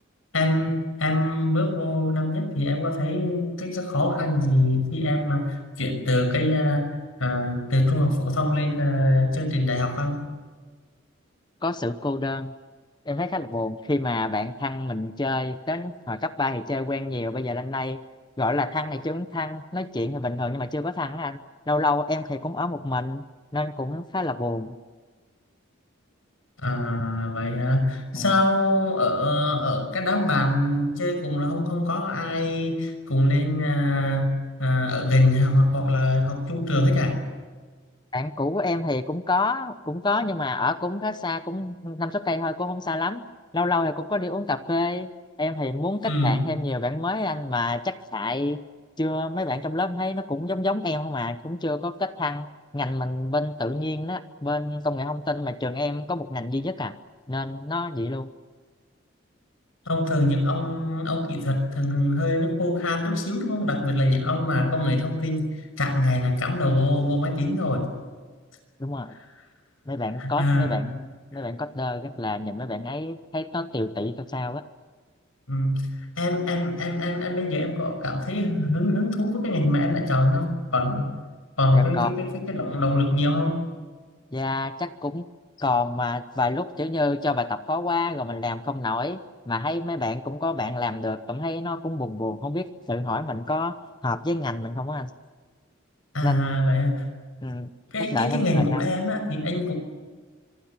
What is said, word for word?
em em bước vô năm nhất thì em có thấy cái cái khó khăn gì khi em mà chuyển từ cái à, à, từ trung học phổ thông lên à, chương trình đại học không? Có sự cô đơn, em thấy khá là buồn khi mà bạn thân mình chơi đến hồi cấp ba thì chơi quen nhiều, bây giờ lên đây gọi là thân thì chưa thân, nói chuyện thì bình thường nhưng mà chưa có thân á anh. Lâu lâu em thì cũng ở một mình nên cũng khá là buồn. À, vậy à, sao ở ở cái đám bạn chơi cùng là không không có ai cùng lên à, à, ở gần nhà hoặc hoặc là học chung trường hết cả? Bạn cũ của em thì cũng có cũng có nhưng mà ở cũng khá xa, cũng năm sáu cây thôi, cũng không xa lắm. Lâu lâu thì cũng có đi uống cà phê. Em thì muốn kết bạn thêm nhiều bạn mới anh, mà chắc tại chưa, mấy bạn trong lớp thấy nó cũng giống giống em mà cũng chưa có kết thân. Ngành mình bên tự nhiên đó, bên công nghệ thông tin mà trường em có một ngành duy nhất à, nên nó vậy luôn. Thông thường những ông ông kỹ thuật thường hơi nó khô khan chút xíu đúng không? Đặc biệt là những ông mà công nghệ thông tin cả ngày là cắm đầu vô, vô máy tính rồi. Đúng rồi, mấy bạn code mấy À, bạn mấy bạn coder rất là, nhìn mấy bạn ấy thấy nó tiều tụy sao sao á. ừ. em em em em em bây giờ em có cảm thấy hứng hứng thú với cái ngành mà em đã chọn không? Còn còn Dạ cái cái còn. cái cái, cái động động lực nhiều không? Dạ chắc cũng còn, mà vài lúc kiểu như cho bài tập khó quá rồi mình làm không nổi, mà thấy mấy bạn cũng có bạn làm được, cảm thấy nó cũng buồn buồn, không biết tự hỏi mình có hợp với ngành mình không á anh. À Nên vậy à. ừ, chắc cái cái đợi cái thêm một thời ngành của gian. em á thì anh cũng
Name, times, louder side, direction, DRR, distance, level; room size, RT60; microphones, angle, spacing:
voice 1, 0.3-6.9 7.2-10.3 26.6-34.3 34.6-37.2 46.1-46.4 59.9-65.5 65.8-67.9 70.2-70.8 75.5-75.8 76.2-81.1 81.6-83.6 96.1-97.0 97.9-99.7, left 1 dB, 85° left, 7 dB, 6.1 m, -23 dB
voice 2, 11.6-12.5 13.1-18.0 18.4-21.4 21.7-23.2 23.5-24.8 28.2-28.4 38.1-43.2 43.5-45.1 45.4-48.6 49.0-52.5 52.7-56.9 57.3-58.3 68.8-69.2 69.9-71.1 71.3-74.6 81.7-82.1 84.3-85.3 85.6-89.2 89.5-93.7 94.0-95.1 96.2-96.5 97.4-97.7 98.0-98.8, left 2 dB, 20° left, 11 dB, 0.8 m, -28 dB
25.5 x 24.5 x 7.4 m, 1.5 s
head